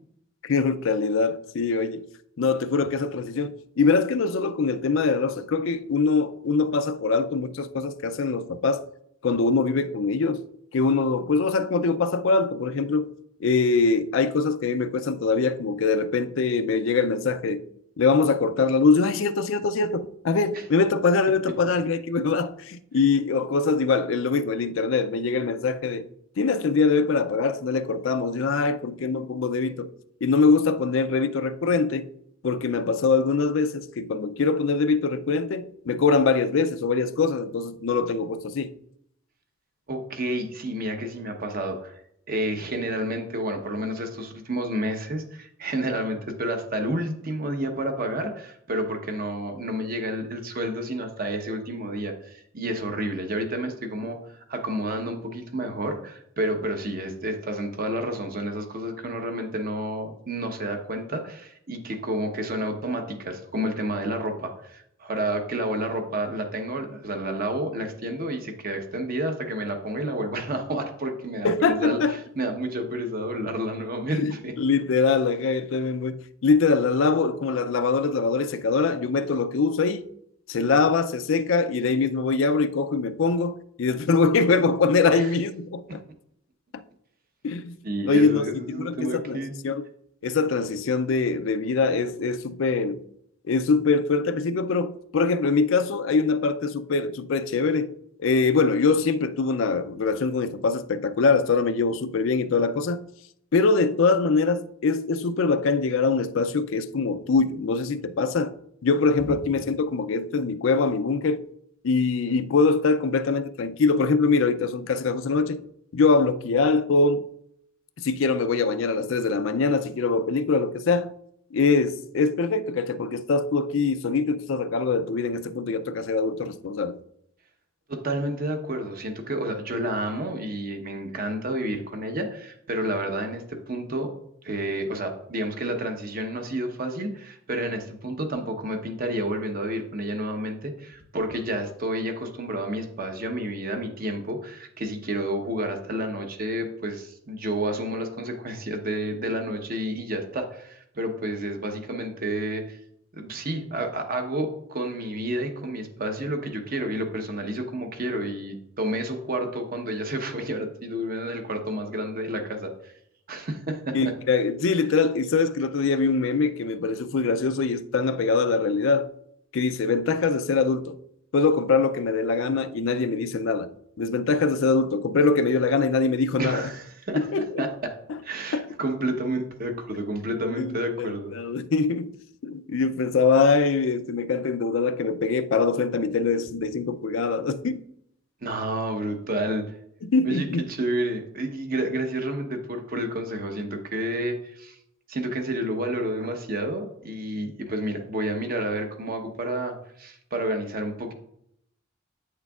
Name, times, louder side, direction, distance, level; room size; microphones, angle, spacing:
voice 1, 0.4-2.0 2.4-8.8 9.2-10.4 10.7-13.1 13.4-17.6 18.0-26.1 26.4-29.9 30.2-32.1 32.4-38.7 71.4-72.2 74.1-80.0 80.5-86.0 86.7-86.8 87.4-87.8 88.0-89.4 89.6-89.9 90.2-93.0 93.5-103.0 103.5-108.5 108.8-111.4 111.8-115.6 115.9-117.2 118.0-121.1 121.5-127.0 163.9-169.1 169.5-171.0 171.3-173.7 174.0-176.7 177.1-177.6 178.5-178.7 180.6-182.1 182.4-187.8 190.0-190.6, left 4 dB, 70° left, 0.4 m, -23 dB
voice 2, 39.9-42.0 42.3-74.5 85.1-85.3 85.9-86.0 87.8-89.5 127.9-134.1 134.4-152.8 153.1-162.9 163.3-164.1 176.4-177.3 177.6-177.9 178.2-181.3 188.4-189.6 190.2-194.8 195.1-201.1, right 1 dB, 45° right, 0.9 m, -30 dB
8.8 x 6.5 x 2.4 m
head